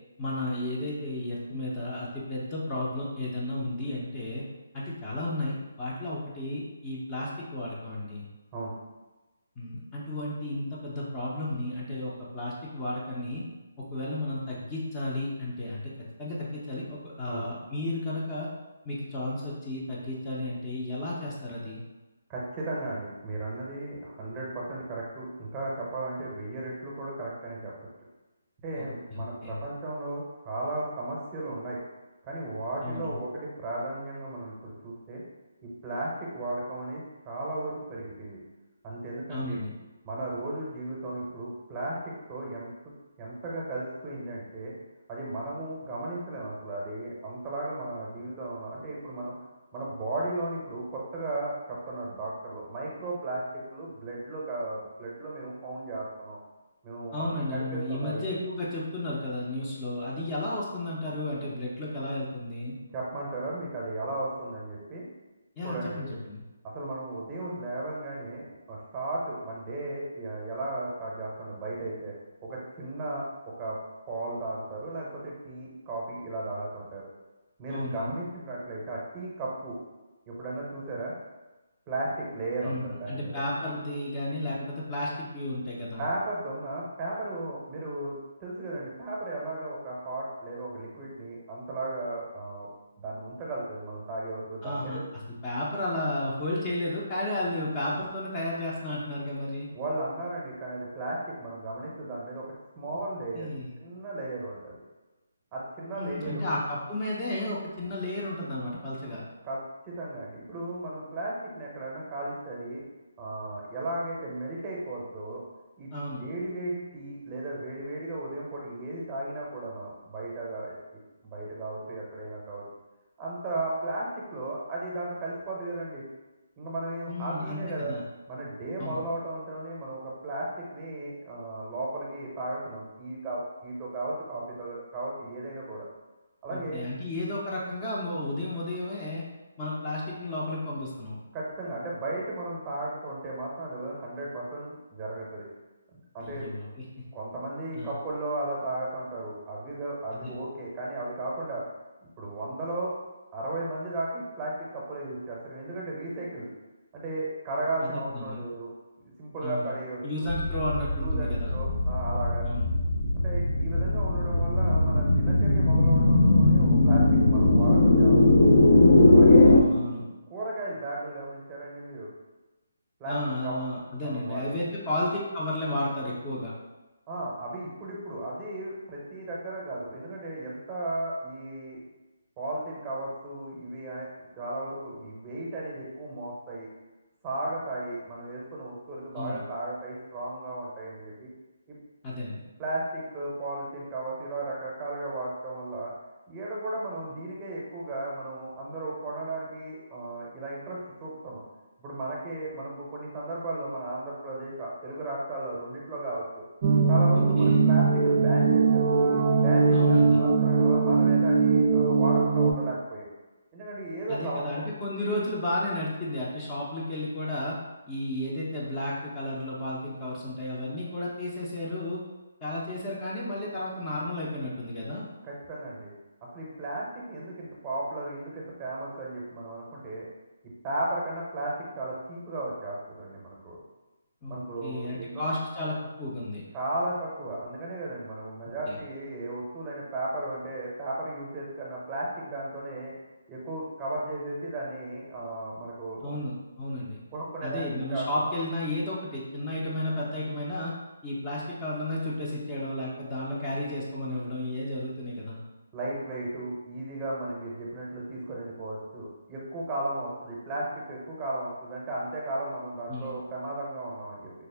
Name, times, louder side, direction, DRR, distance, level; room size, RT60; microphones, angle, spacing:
voice 1, 0.2-4.4 4.7-8.3 9.6-13.4 13.8-15.9 16.2-18.5 18.8-21.8 28.8-29.6 32.8-33.1 39.3-39.7 57.1-62.7 65.6-66.4 77.7-78.1 82.6-86.0 94.6-99.7 102.8-103.0 103.3-103.7 106.0-109.2 115.9-116.2 127.1-128.0 128.8-129.0 136.5-139.2 139.6-141.2 146.2-146.8 147.7-147.9 150.1-150.3 157.8-158.4 159.4-159.7 160.0-161.5 162.4-162.7 169.2-170.0 173.1-176.5 189.1-189.4 192.0-192.4 207.2-207.6 209.7-210.2 214.1-217.6 217.9-222.0 222.4-225.0 234.2-236.4 238.6-238.8 246.0-247.0 247.4-250.7 251.0-255.4 262.9-263.1, left 1 dB, 20° left, -7 dB, 0.5 m, -33 dB
voice 2, 22.3-27.7 28.6-31.8 32.2-35.2 35.6-38.4 38.8-39.6 40.0-42.7 43.2-44.7 45.1-49.3 49.7-53.4 53.7-56.4 56.8-58.3 62.9-65.1 65.6-66.2 66.6-72.1 72.5-73.3 73.6-73.8 74.1-77.0 77.6-79.8 80.3-81.1 81.9-83.4 86.0-92.7 93.0-95.0 99.7-102.4 102.8-103.5 103.8-104.8 105.5-106.6 109.4-109.6 109.9-112.8 113.2-115.4 115.8-115.9 116.2-120.8 121.2-122.6 123.2-126.0 126.6-127.9 128.3-135.9 136.4-136.8 141.3-145.5 146.1-146.5 147.1-151.6 152.2-152.9 153.3-156.5 156.9-158.7 159.2-160.3 161.0-162.5 163.1-168.4 169.1-169.6 170.3-172.1 173.0-173.2 173.4-173.6 174.0-174.6 177.1-181.8 182.4-186.7 187.2-191.3 192.6-195.9 196.3-201.4 201.8-206.4 206.9-208.9 209.3-213.1 213.5-214.6 225.2-225.9 226.3-230.1 230.6-233.6 234.3-235.3 236.5-242.9 243.3-246.1 247.1-248.1 255.7-264.3, right 2 dB, 20° right, -4 dB, 0.7 m, -35 dB
sound 1, 160.3-169.6, left 2 dB, 70° left, 0.5 m, -20 dB
sound 2, 206.6-212.5, right 4 dB, 35° right, 0.3 m, -21 dB
3.4 x 2.0 x 3.3 m, 1.1 s
hypercardioid pair, 160°, 0 cm